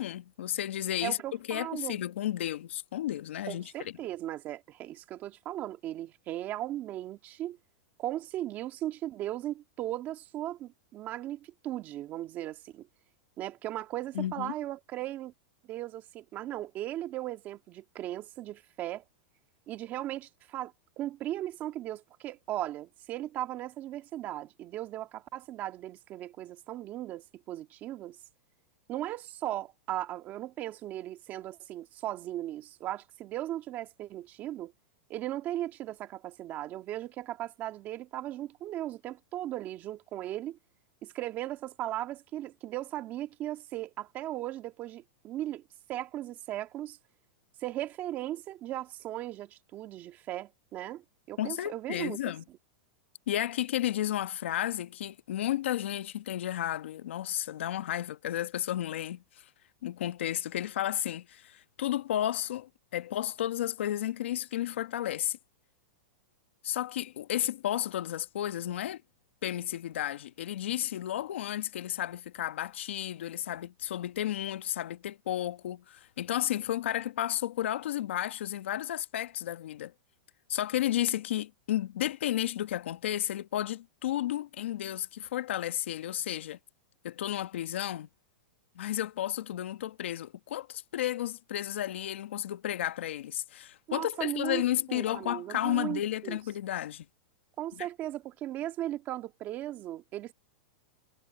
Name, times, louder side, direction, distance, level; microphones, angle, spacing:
voice 1, 0.0-1.2 1.5-3.9 14.1-14.5 51.4-52.4 53.3-59.2 59.8-65.4 66.6-69.0 69.4-79.9 80.5-86.6 87.0-88.1 88.7-97.0 97.8-97.9, left 12 dB, 75° left, 1.3 m, -32 dB
voice 2, 1.0-2.0 3.5-7.6 8.0-12.9 13.4-15.3 15.7-19.0 19.7-28.2 28.9-34.7 35.1-40.6 41.0-45.6 45.9-47.0 47.6-52.2 93.9-94.6 94.9-96.4 97.6-100.3, right 14 dB, 30° right, 1.9 m, -37 dB
supercardioid pair, 155°, 6 cm